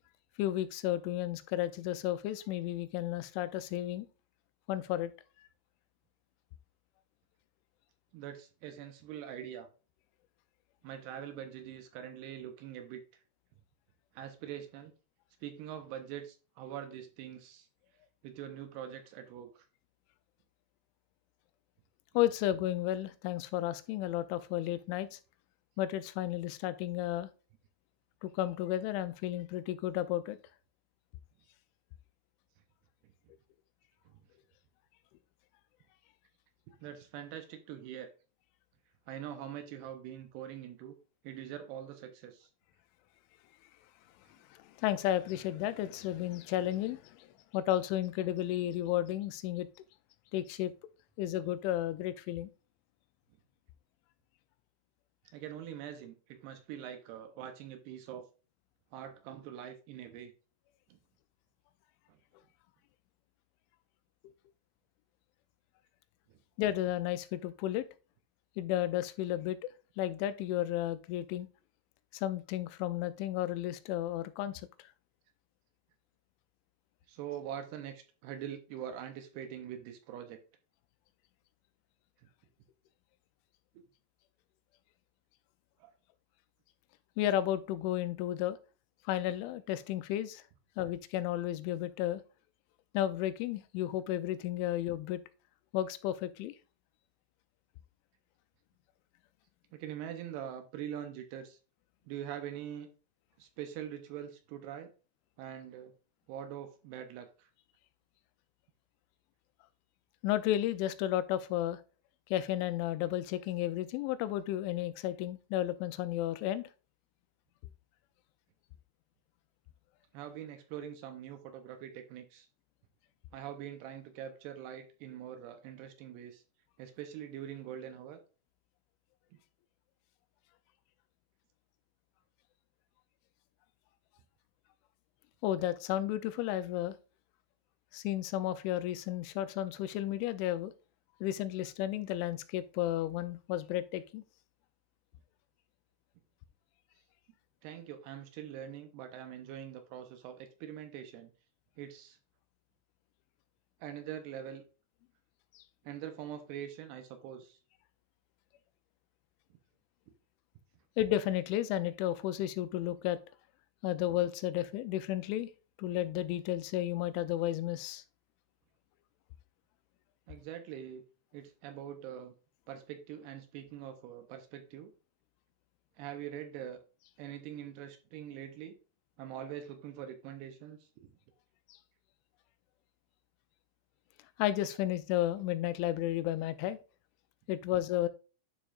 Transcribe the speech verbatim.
few weeks uh, to even scratch the surface. Maybe we can uh, start a saving fund for it. That's a sensible idea. My travel budget is currently looking a bit aspirational. Speaking of budgets, how are these things with your new projects at work? Oh, it's uh, going well. Thanks for asking. A lot of uh, late nights, but it's finally starting uh, to come together. I'm feeling pretty good about it. That's fantastic to hear. I know how much you have been pouring into. You deserve all the success. Thanks, I appreciate that. It's uh, been challenging, but also incredibly rewarding. Seeing it take shape is a good, uh, great feeling. I can only imagine. It must be like uh, watching a piece of art come to life in a way. That is a nice way to pull it. It uh, does feel a bit like that. You're uh, creating something from nothing, or a list uh, or concept. So, what's the next hurdle you are anticipating with this project? We are about to go into the final uh, testing phase, uh, which can always be a bit uh, nerve wracking. You hope everything uh, your bit works perfectly. I can imagine the pre launch jitters. Do you have any special rituals to try? And uh, word of bad luck? Not really, just a lot of uh, caffeine and uh, double checking everything. What about you? Any exciting developments on your end? I have been exploring some new photography techniques. I have been trying to capture light in more uh, interesting ways, especially during golden hour. Oh, that sound beautiful. I've uh, seen some of your recent shots on social media. They have recently stunning. The landscape uh, one was breathtaking. Thank you. I am still learning, but I am enjoying the process of experimentation. It's another level, another form of creation, I suppose. It definitely is, and it uh, forces you to look at uh, the worlds uh, def- differently, to let the details uh, you might otherwise miss. Exactly. It's about uh, perspective. And speaking of uh, perspective, have you read uh, anything interesting lately? I'm always looking for recommendations. I just finished the Midnight Library by Matt Haig. It was uh,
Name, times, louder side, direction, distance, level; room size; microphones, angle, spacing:
voice 1, 0.4-4.1 4.7-5.1 22.1-25.2 25.8-27.3 28.2-30.4 44.5-47.3 47.5-49.7 50.3-50.7 51.2-52.5 66.6-67.9 68.6-69.7 70.0-71.5 72.1-74.6 87.2-88.6 89.1-90.4 90.8-92.2 92.9-95.2 95.7-96.5 110.2-111.8 112.3-116.6 135.4-137.0 137.9-140.7 141.2-144.2 155.6-155.7 161.0-163.2 163.8-165.5 165.8-168.0 184.4-186.8 187.5-188.1, left 13 dB, 90° left, 3.0 m, -33 dB
voice 2, 8.1-9.7 10.8-13.0 14.1-14.9 15.4-17.7 18.2-19.7 34.1-34.2 36.7-38.1 39.1-41.0 41.2-42.5 55.3-58.3 58.9-60.3 60.9-61.0 62.1-62.2 66.3-66.4 77.1-80.4 85.8-85.9 99.7-101.6 102.1-102.9 103.4-104.9 105.4-105.9 106.3-107.5 120.1-122.5 123.3-126.4 126.8-128.2 129.3-129.4 147.6-151.3 151.8-152.2 153.8-154.6 155.8-157.6 170.3-171.1 171.3-172.3 172.7-174.9 176.0-176.8 177.2-178.8 179.2-181.1, right 10 dB, 80° right, 2.5 m, -44 dB
11.5 x 4.9 x 2.4 m
omnidirectional pair, 5.3 m